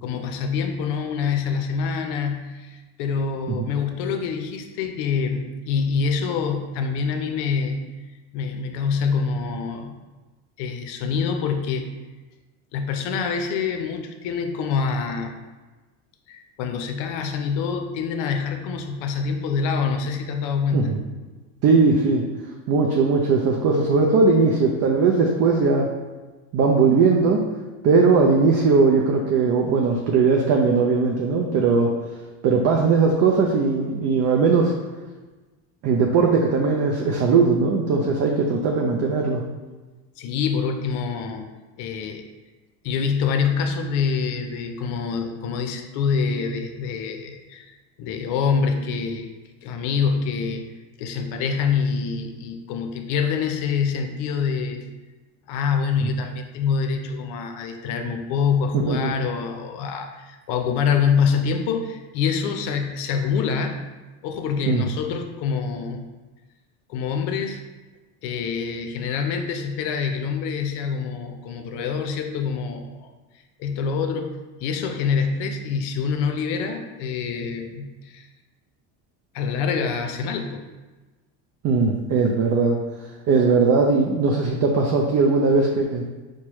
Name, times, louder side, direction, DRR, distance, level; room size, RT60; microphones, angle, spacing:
voice 1, 0.0-7.8 8.3-10.0 10.6-11.9 12.7-15.4 16.3-20.9 40.2-41.5 41.8-42.2 42.8-47.7 48.0-49.3 49.6-50.6 51.0-54.8 55.5-63.8 64.2-66.1 66.9-67.6 68.2-73.1 73.6-74.3 74.6-78.3 79.3-80.6, left 6 dB, 70° left, 5 dB, 0.6 m, -25 dB
voice 2, 21.6-22.2 22.7-25.9 26.5-27.4 27.8-31.9 32.4-34.7 35.8-39.4 58.7-59.1 64.7-64.8 81.6-82.8 83.3-86.0, right 4 dB, 40° right, 0 dB, 0.4 m, -19 dB
4.6 x 2.2 x 2.9 m, 1.2 s
supercardioid pair, 115°, 42 cm